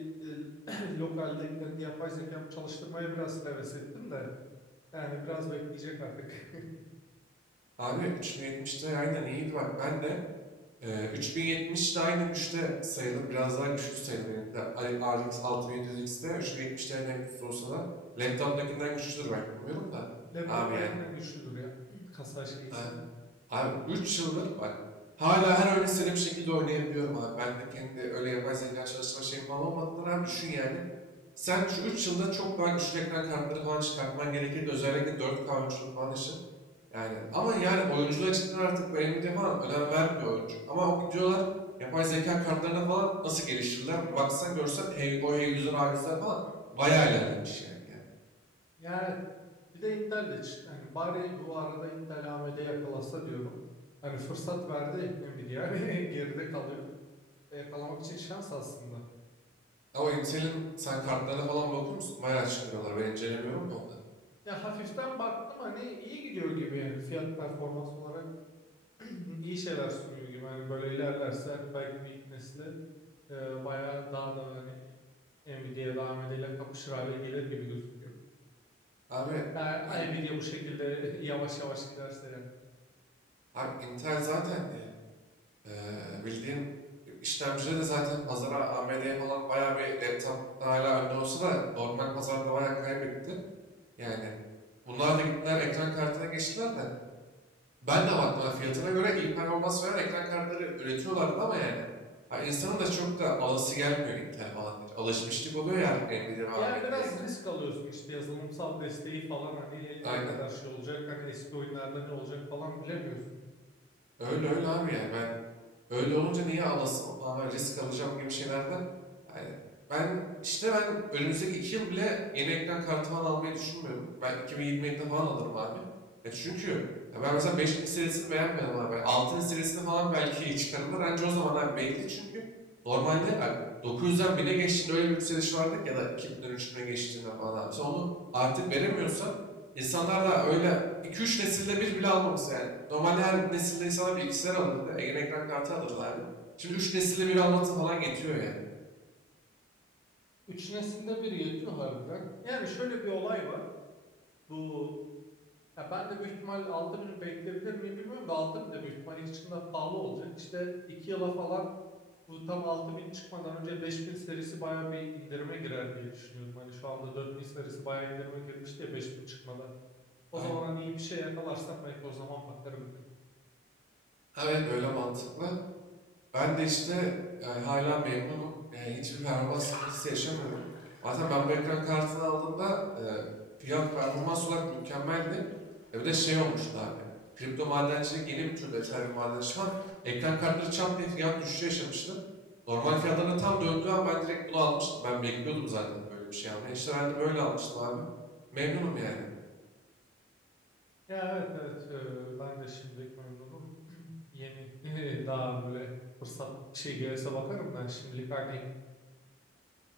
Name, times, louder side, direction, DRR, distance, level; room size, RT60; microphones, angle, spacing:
voice 1, 0.0-4.3 4.9-6.6 20.3-20.5 20.9-22.9 48.8-49.1 49.7-53.6 54.0-56.9 57.5-59.0 64.4-68.2 69.0-72.7 73.3-74.9 75.5-78.1 79.5-82.4 106.6-113.2 150.5-153.6 154.5-154.9 155.8-160.7 161.0-161.7 162.3-169.7 170.3-173.0 201.1-205.9 206.2-206.5 206.7-208.6, equal, 20° left, -1 dB, 0.5 m, -38 dB
voice 2, 7.8-10.2 10.8-17.8 18.2-20.0 20.5-20.9 22.7-22.9 23.5-24.7 25.2-30.8 31.4-36.3 36.9-41.4 41.8-46.4 46.7-48.0 59.9-63.8 79.1-79.4 79.9-80.0 83.5-84.9 85.6-86.6 87.2-90.3 90.6-93.0 93.2-93.3 94.0-94.3 94.8-96.9 97.8-101.8 102.3-107.1 110.0-110.3 114.2-115.3 115.9-118.8 119.3-119.5 119.9-125.7 126.3-126.8 127.1-132.4 132.8-133.5 133.8-138.0 138.3-139.3 139.7-140.8 141.1-146.2 146.6-148.5 170.3-170.5 174.3-175.5 176.3-177.1 177.4-180.6 181.0-183.3 183.6-185.4 185.9-186.9 187.4-189.7 190.0-192.2 192.7-198.0 198.5-199.2, right 1 dB, 40° right, -1 dB, 0.6 m, -31 dB
sound 1, 179.5-183.0 183.5-189.9, left 1 dB, 65° left, 1.0 m, -51 dB
3.0 x 2.1 x 4.1 m, 1.3 s
head